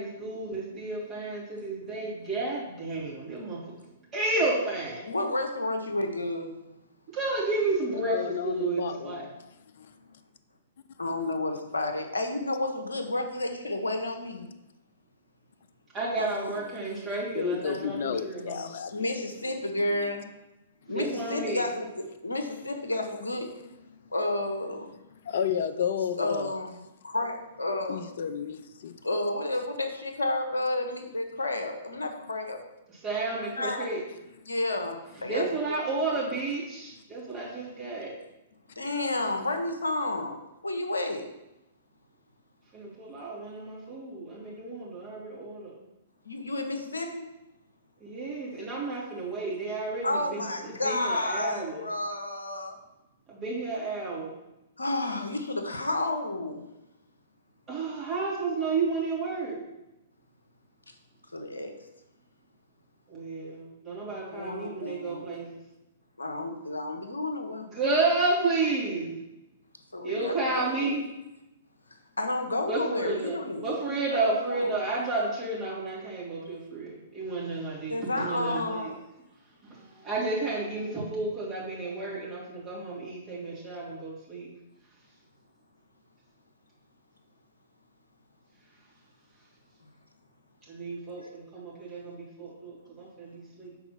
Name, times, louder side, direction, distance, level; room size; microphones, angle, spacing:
voice 1, 0.0-3.6 4.1-5.0 7.1-9.2 15.9-18.6 20.9-21.6 33.0-34.0 35.2-38.1 42.7-45.7 48.0-51.8 53.3-54.3 57.7-59.6 63.1-65.6 67.7-69.2 70.0-71.0 72.7-78.9 80.0-84.5 90.7-93.7, right 3 dB, 25° right, 2.6 m, -31 dB
voice 2, 5.1-6.5 11.0-14.5 16.2-16.7 18.9-20.2 20.9-23.5 24.1-24.9 26.2-26.7 27.0-28.0 29.0-32.6 33.5-33.9 34.5-35.4 38.8-41.3 46.2-47.3 49.2-49.3 50.0-52.7 54.8-56.6 61.3-61.7 64.3-65.2 66.2-67.7 69.9-70.9 72.2-73.7 74.1-74.7 77.9-79.0, left 2 dB, 80° left, 0.9 m, -31 dB
voice 3, 7.8-9.4 9.8-9.9 17.3-19.2 25.2-26.5 27.7-28.9, left 8 dB, 60° left, 0.5 m, -32 dB
5.9 x 4.1 x 5.6 m
figure-of-eight pair, 115°, 0 cm